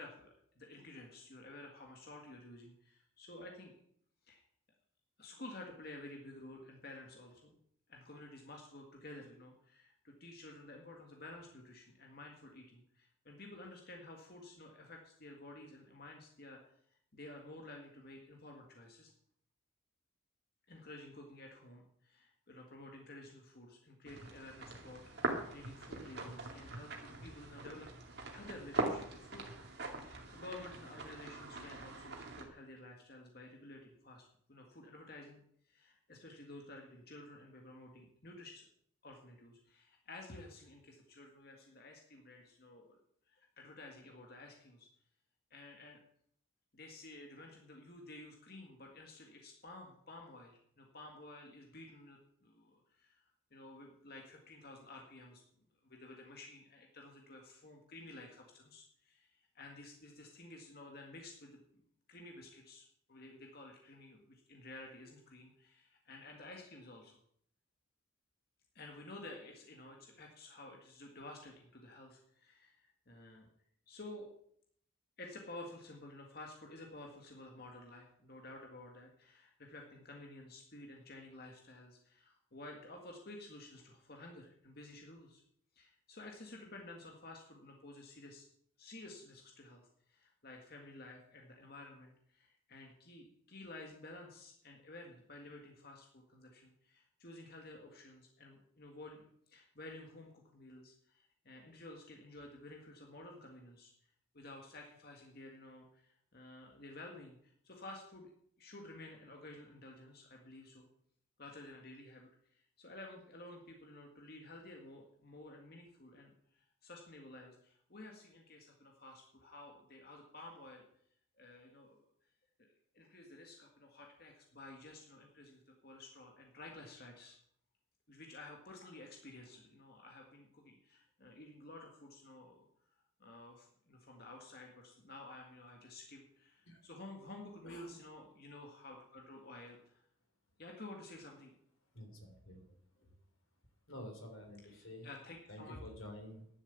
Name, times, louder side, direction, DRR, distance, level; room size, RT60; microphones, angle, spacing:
voice 1, 0.0-3.7 4.2-4.4 5.2-7.6 7.9-16.8 17.1-19.1 20.7-29.5 30.1-38.7 39.0-43.0 43.3-44.9 45.5-46.0 46.7-55.4 55.8-67.2 68.8-73.5 73.9-74.3 75.2-85.4 85.7-88.5 88.8-108.3 108.6-110.9 111.4-120.8 121.4-122.1 122.6-127.4 128.1-132.7 133.2-140.0 140.6-141.5 143.0-143.1 144.6-145.8, left 2 dB, 50° left, 1 dB, 1.8 m, -53 dB
sound 1, 24.1-32.5, right 2 dB, 55° right, 2.3 m, -42 dB
voice 2, 137.6-138.0 141.9-142.6 143.9-145.1 145.5-146.5, left 1 dB, 85° left, 3 dB, 3.6 m, -49 dB
11.0 x 7.5 x 8.0 m, 0.65 s
head